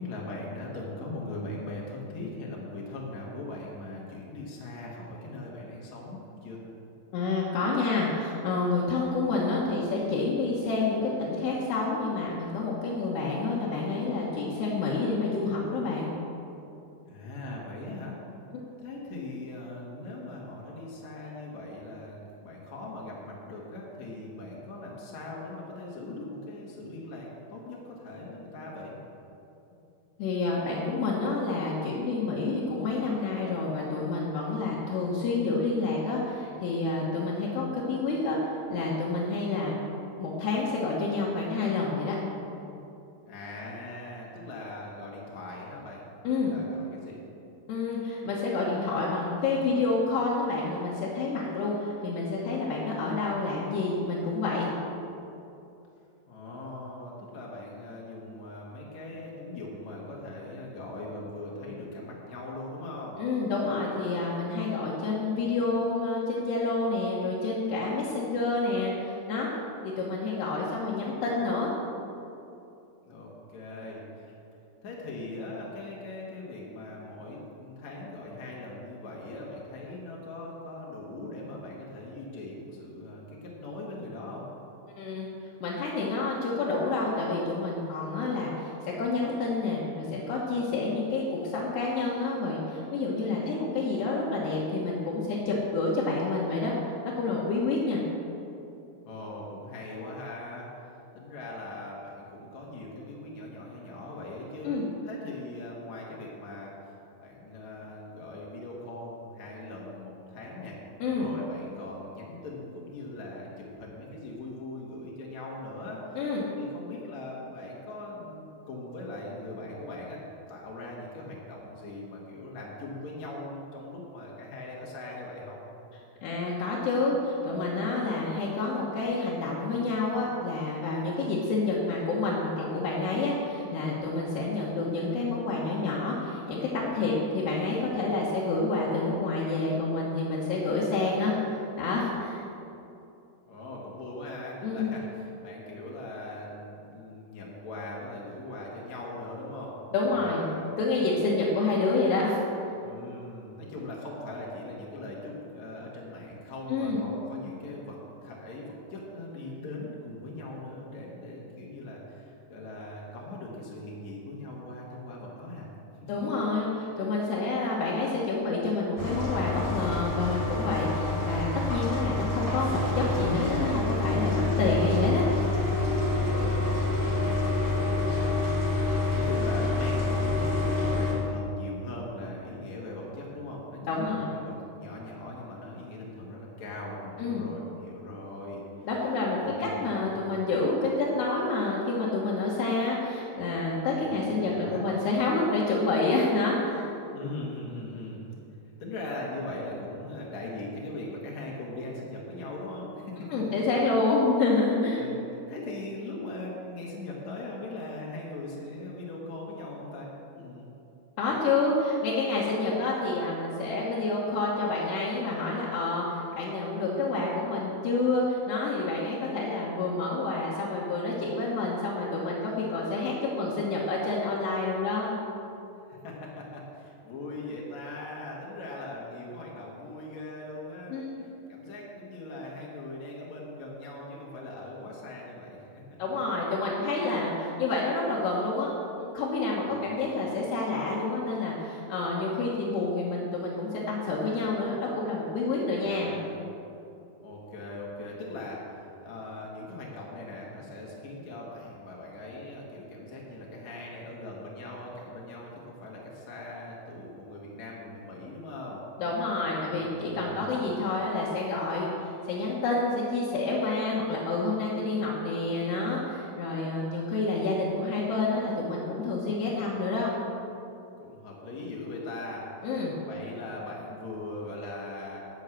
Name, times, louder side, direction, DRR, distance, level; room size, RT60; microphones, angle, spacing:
voice 1, 0.0-6.6 17.1-18.2 18.8-28.9 43.3-46.0 46.4-47.2 56.3-63.2 73.0-74.3 74.8-84.5 99.0-100.7 101.1-106.7 107.2-110.8 111.1-116.2 116.6-120.2 120.5-125.6 143.5-149.8 150.0-150.8 152.8-165.7 166.0-166.1 176.1-178.5 179.1-188.9 189.4-189.7 190.1-190.4 194.0-194.8 197.1-198.2 198.8-203.3 205.0-210.7 211.2-211.3 225.9-235.8 239.7-240.0 245.8-246.4 247.2-258.8 259.7-260.6 271.0-275.2, left 2 dB, 55° left, -3 dB, 2.2 m, -40 dB
voice 2, 7.1-16.1 30.2-38.4 38.7-39.7 40.2-42.1 46.2-46.5 47.7-54.7 63.2-69.5 69.8-71.7 85.0-85.3 85.6-96.7 97.2-98.0 104.6-104.8 111.0-111.3 116.2-116.4 126.2-142.4 144.6-144.9 149.9-150.5 150.8-152.4 156.7-157.0 166.1-175.3 183.8-184.3 187.2-187.4 188.8-196.9 203.3-205.0 211.2-225.2 230.9-231.1 236.0-238.7 239.0-246.2 259.0-270.1 272.6-273.0, left 3 dB, 70° left, -6 dB, 3.2 m, -28 dB
sound 1, 169.0-181.1, left 2 dB, 10° left, 1.4 m, -27 dB
12.0 x 6.4 x 7.7 m, 2.8 s
omnidirectional pair, 5.1 m